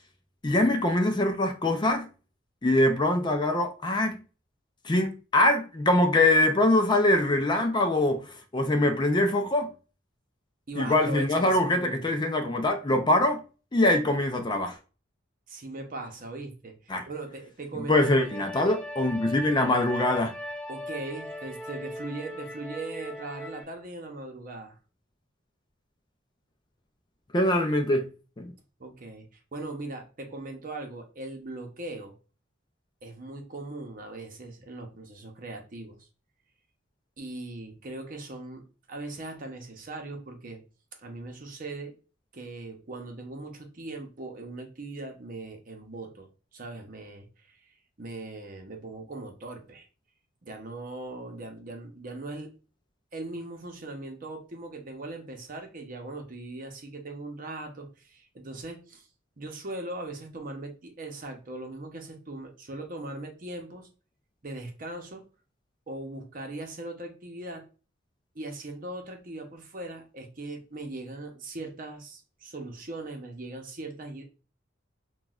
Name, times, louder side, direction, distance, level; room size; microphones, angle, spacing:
voice 1, 0.4-2.1 2.6-4.2 4.8-9.7 10.8-13.4 13.7-14.8 16.9-17.0 17.9-20.3 27.3-28.1 28.4-28.5, left 1 dB, 25° left, 0.4 m, -23 dB
voice 2, 10.7-12.1 15.5-18.4 20.7-24.8 28.8-29.2 29.5-32.1 33.0-36.1 37.2-38.6 38.9-40.6 40.9-41.9 42.3-46.3 46.5-47.7 48.0-49.9 50.4-52.5 53.1-59.1 59.4-63.9 64.4-65.2 65.9-67.6 68.3-74.2, right 2 dB, 45° right, 0.8 m, -39 dB
sound 1, 18.0-23.6, left 1 dB, 5° left, 0.8 m, -39 dB
5.8 x 2.3 x 2.4 m
head